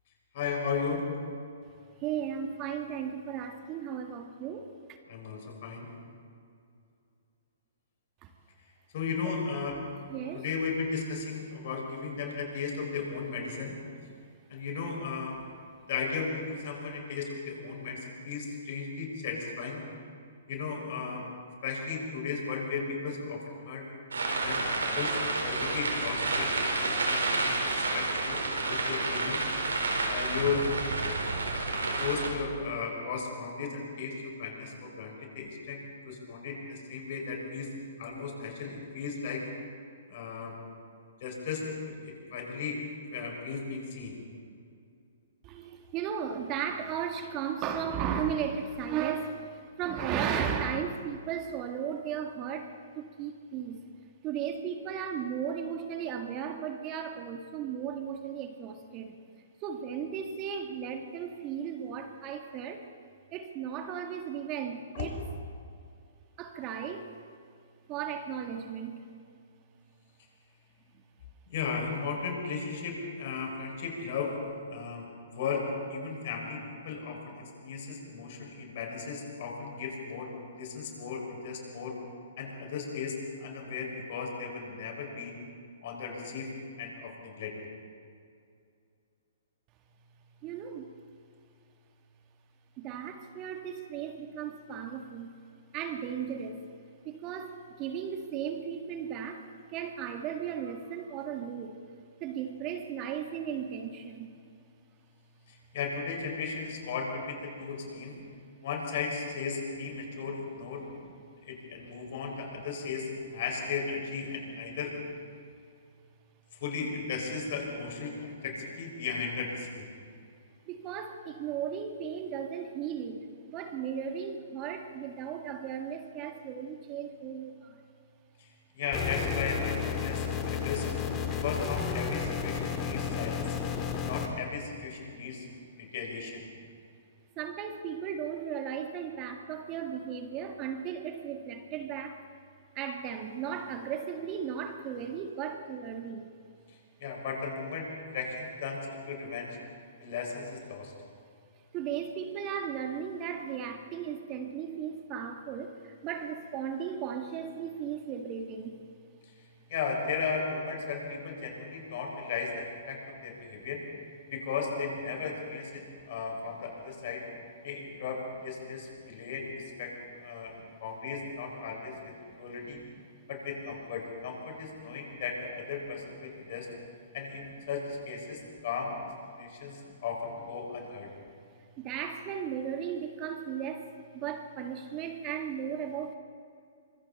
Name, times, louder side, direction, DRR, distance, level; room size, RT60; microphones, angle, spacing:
voice 1, 0.3-1.0 5.1-5.9 8.9-9.8 10.3-13.8 14.5-15.4 15.9-19.8 20.5-21.3 21.6-23.9 24.4-29.4 30.1-30.6 31.7-37.7 38.0-39.4 40.1-40.6 41.2-42.8 43.1-44.2 64.9-65.1 71.5-74.3 74.7-81.9 82.4-85.4 85.8-86.5 86.8-87.5 105.5-108.2 108.6-110.8 111.4-114.9 116.6-119.9 128.4-128.5 128.7-130.9 131.3-133.6 133.9-135.5 135.8-136.4 147.0-149.6 150.0-150.9 159.2-159.3 159.7-163.8 164.3-167.2 167.6-169.9 170.2-170.5 170.8-172.8 173.3-176.7 177.1-178.9 179.3-181.1, left 5 dB, 50° left, 0 dB, 6.2 m, -35 dB
voice 2, 2.0-4.7 8.2-8.3 10.1-10.4 45.4-53.8 54.2-59.2 59.6-62.9 63.3-65.2 66.4-67.2 67.9-69.0 90.4-90.9 92.8-95.3 95.7-96.6 97.1-101.8 102.2-104.4 108.2-108.3 120.7-127.8 137.4-142.2 142.8-146.3 151.7-158.8 165.8-165.9 170.6-170.7 172.3-172.4 181.8-186.2, right 8 dB, 30° right, 5 dB, 1.9 m, -36 dB
sound 1, 24.1-32.3, right 2 dB, 80° right, 4.6 m, -30 dB
sound 2, 128.9-134.3, left 7 dB, 25° left, 2.7 m, -32 dB
25.5 x 24.0 x 4.4 m, 2.4 s
figure-of-eight pair, 120°, 0 cm